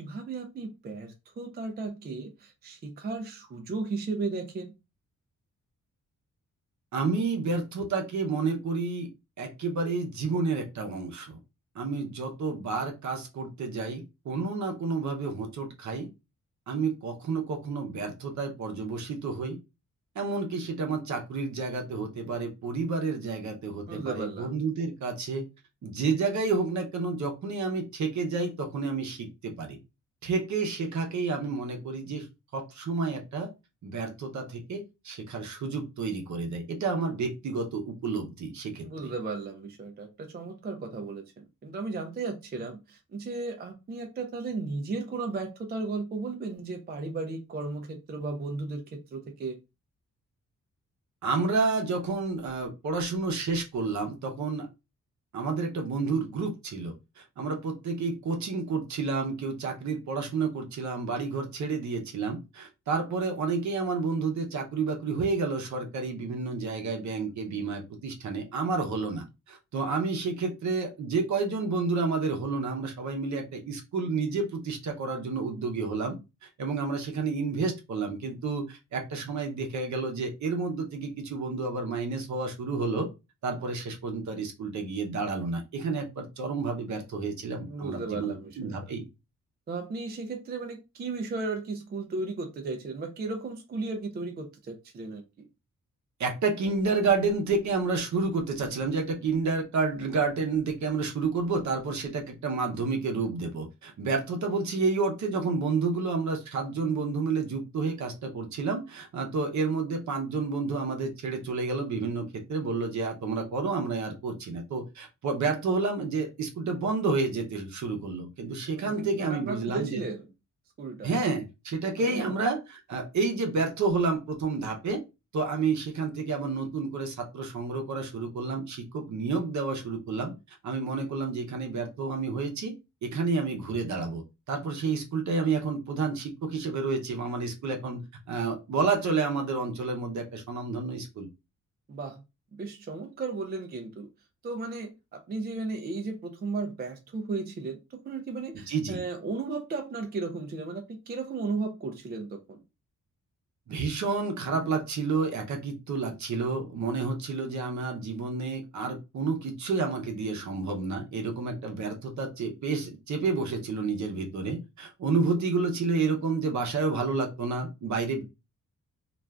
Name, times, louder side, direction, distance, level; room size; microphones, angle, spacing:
voice 1, 0.0-4.7 23.9-24.5 38.8-49.6 87.7-88.7 89.7-95.2 118.7-120.3 120.8-121.1 122.0-122.4 141.9-142.2 142.5-144.1 144.4-152.6, right 3 dB, 30° right, 0.4 m, -35 dB
voice 2, 6.9-9.1 9.4-11.4 11.7-16.1 16.7-19.6 20.2-25.5 25.8-29.8 30.2-32.3 32.5-33.5 33.8-38.9 51.2-54.7 55.3-83.1 83.4-89.0 96.2-120.0 121.0-125.0 125.3-130.3 130.6-132.7 133.0-138.0 138.3-141.3 148.7-149.0 153.7-168.2, right 4 dB, 60° right, 0.7 m, -30 dB
3.2 x 2.4 x 2.3 m
wide cardioid pair, 170°, 32 cm